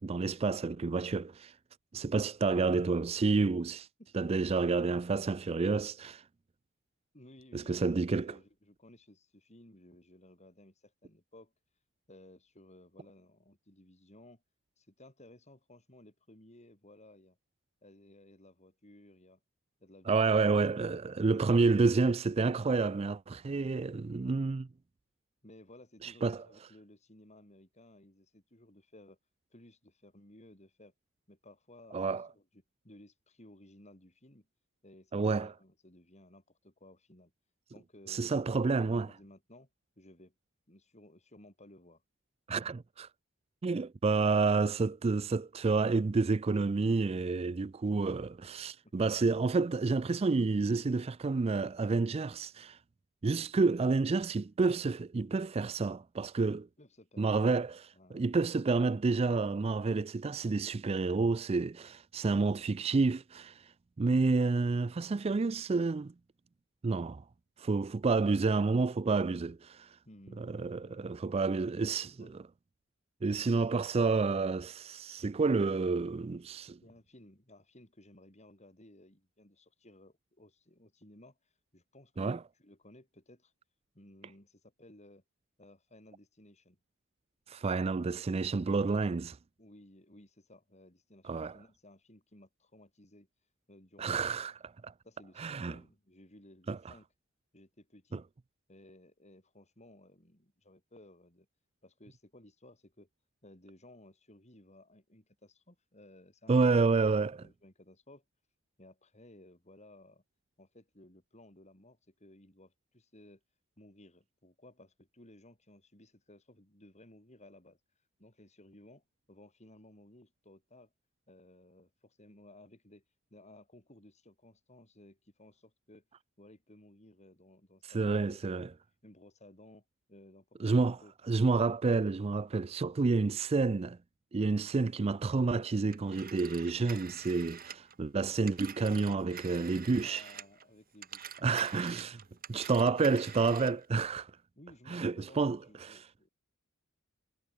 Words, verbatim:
dans l'espace avec une voiture. Je sais pas si tu as regardé toi aussi ou si tu as déjà regardé un Fast and Furious. Oui, Est-ce que ça te dit quelque... je, je connais ce, ce film, je, je l'ai regardé à une certaine époque euh, sur euh, voilà en télévision. C'était intéressant, franchement, les premiers, voilà, il y a, il y a- il y a de la voiture, il y a, il y a de la Ah ouais, ouais, ouais. vitesse, euh, Le premier et le deuxième, c'était incroyable. Mais après, hmm, mais voilà, c'est je sais toujours avec, pas. avec le, le cinéma américain, ils essaient toujours de faire plus, de faire mieux, de faire, mais parfois ça Ouais, sort du- de l'esprit original du film et ça ouais. devient, ça devient n'importe quoi au final. Donc C'est ça le euh, problème, ouais. dès maintenant, je vais sûre- sûrement pas le voir. Bah, ça te, ça te fera des économies et du coup, euh, bah c'est, en fait, j'ai l'impression qu'ils essaient de faire comme euh, Avengers. Jusque Avengers, ils peuvent se, fa- ils peuvent faire ça parce que Ils peuvent se permettre. Marvel, Ouais. ils peuvent se permettre déjà Marvel, et cetera. C'est des super-héros, c'est, c'est un monde fictif. Mais euh, Fast and Furious, euh, non, faut, faut pas abuser. À un moment, faut pas abuser. Mhm. Euh, faut pas abuser. Et, si- et sinon, à part ça, euh, c'est quoi le... c'est- Il y a un film, il y a un film que j'aimerais bien regarder, euh, il vient de sortir euh, au, ci- au cinéma. Je pense que Ouais. tu, tu le connais peut-être. Hum, ça s'appelle euh, euh, Final Destination. Final Destination Bloodlines. Oui, oui, c'est ça, euh, Destination Ouais. Finale. C'est un film qui m'a traumatisé euh, durant l'enfance. Ça, c'est le sixième. J'ai vu le, le cinq, j'étais petit. Et, et franchement, euh, j'avais peur. De... Parce que c'est quoi l'histoire? C'est que euh, des gens euh, survivent à un- une catastrophe. Euh, c'est un Ouais, film qui ouais, se passe ouais. sur une catastrophe. Et après, euh, voilà, en fait, le, le plan de la mort, c'est qu'ils doivent tous euh, mourir. Pourquoi? Parce que tous les gens qui ont subi cette catastrophe devraient mourir à la base. Donc les survivants vont finalement mourir tôt ou tard, euh, forcément avec des, un concours de circonstances euh, qui font en sorte que voilà, il peut mourir euh, dans, dans sa C'est vie, vrai, c'est avec vrai. une brosse à dents, euh, n'importe Je quelle m'en, chose. je m'en rappelle, je m'en rappelle. Surtout, il y a une scène, il y a une scène qui m'a traumatisé quand j'étais jeune. C'est la scène du camion avec euh, les bûches. Ah, avec les bûches. Tu t'en rappelles, tu t'en rappelles. Oui, je me rappelle Je pense, franchement. Je, je-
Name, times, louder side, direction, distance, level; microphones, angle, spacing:
voice 1, 0.0-1.5 1.9-3.9 4.1-6.2 7.5-8.3 20.1-24.7 26.0-26.4 31.9-32.3 35.1-35.5 38.1-39.1 42.5-43.1 43.6-52.8 53.2-56.7 57.2-57.8 58.1-63.7 64.0-66.1 66.8-67.2 67.6-70.0 70.4-72.3 73.2-76.8 82.2-82.4 87.5-89.4 91.2-91.6 94.0-94.5 94.8-94.9 95.4-95.8 96.7-96.9 98.1-98.2 106.5-107.4 127.9-128.7 130.6-131.0 131.3-134.0 134.3-140.3 141.4-142.2 142.5-144.3 144.9-146.1, right 4 dB, 30° right, 0.4 m, -29 dB
voice 2, 7.1-11.5 12.1-14.4 14.8-17.4 17.8-19.4 19.8-20.6 21.1-21.8 23.9-24.5 25.4-29.2 29.5-30.9 31.3-32.4 32.8-34.5 34.8-37.3 37.7-38.5 38.8-39.7 40.0-40.3 40.7-42.0 47.8-47.9 48.8-48.9 56.8-57.4 57.9-58.3 70.0-72.5 76.8-81.4 81.7-83.5 83.9-85.2 85.6-86.8 89.6-93.3 93.7-94.3 95.0-97.1 97.5-98.2 98.7-101.5 101.8-103.1 103.4-106.6 107.4-108.2 108.8-110.2 110.6-113.4 113.8-117.8 118.2-120.9 121.3-123.0 123.3-126.0 126.4-128.7 129.0-131.1 140.0-141.9 142.3-142.9 144.6-146.3, left 1 dB, 35° left, 6.2 m, -58 dB
Telephone, 135.9-140.6 140.9-143.9, right 8 dB, 45° right, 3.3 m, -47 dB
head